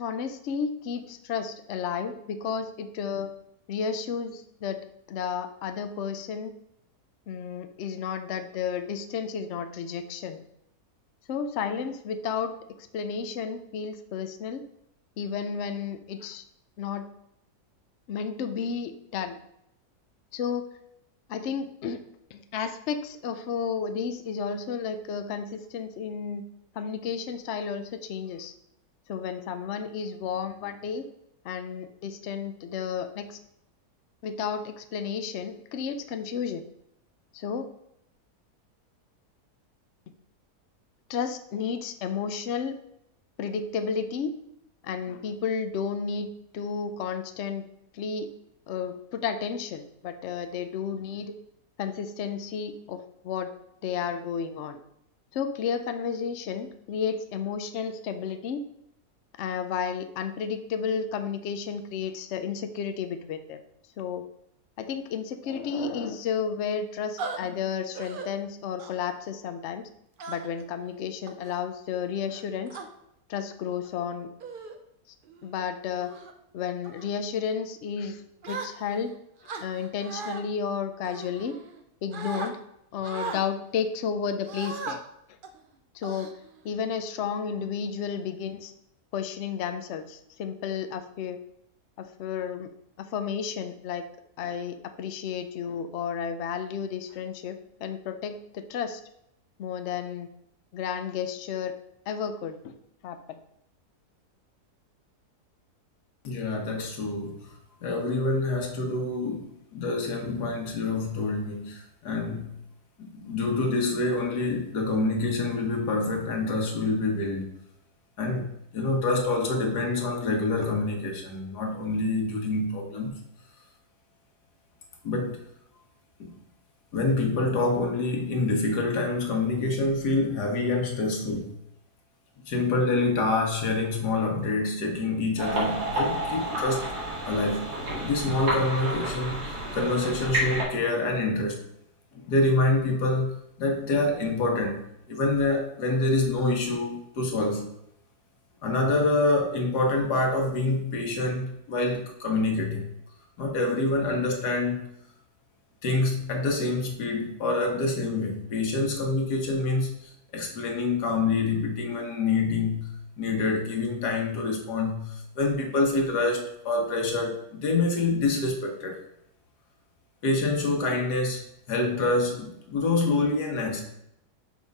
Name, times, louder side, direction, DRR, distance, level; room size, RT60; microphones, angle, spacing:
voice 1, 0.0-3.3 3.7-4.8 5.1-6.5 7.3-10.4 11.3-12.5 12.9-14.6 15.2-16.4 16.8-17.1 18.1-19.4 20.3-20.7 21.3-22.0 22.3-26.4 26.7-28.5 29.1-31.0 31.4-33.4 34.2-36.6 37.3-37.7 41.1-42.8 43.4-44.3 44.8-46.3 46.5-47.6 47.9-48.3 48.7-51.3 51.8-53.5 53.8-54.8 55.3-58.6 59.4-63.6 64.0-64.2 64.8-69.9 70.3-72.8 73.3-74.3 75.4-76.1 76.5-79.1 79.6-81.6 82.0-82.6 82.9-85.0 85.9-86.3 86.6-88.7 89.1-91.4 92.0-92.7 93.0-94.1 94.4-99.0 99.6-100.3 100.7-101.8 102.1-102.7 103.0-103.4, left 7 dB, 65° left, 9 dB, 0.7 m, -32 dB
sound 1, 67.2-67.4 67.9-68.3 68.8-69.1 70.2-70.6 71.3-71.6 72.3-72.9 73.7-73.9 74.4-74.8 75.2-75.5 76.0-76.3 76.8-77.1 78.4-79.1 79.4-80.4 81.0-81.8 82.1-82.5 83.0-83.4 84.4-85.0 85.4-85.6 86.0-86.7, right 4 dB, 60° right, 0.5 m, -37 dB
voice 2, 106.2-107.3 107.8-112.5 113.0-117.5 118.2-123.2 125.0-125.4 126.2-126.4 126.9-131.5 132.5-137.0 137.3-137.7 138.0-141.7 142.1-147.7 148.6-152.9 153.4-154.8 155.8-169.0 170.2-173.8, left 2 dB, 85° left, 1 dB, 1.8 m, -26 dB
sound 2, 135.4-140.6, right 1 dB, 80° right, 2.4 m, -30 dB
6.3 x 3.5 x 5.3 m, 0.77 s
omnidirectional pair, 1.7 m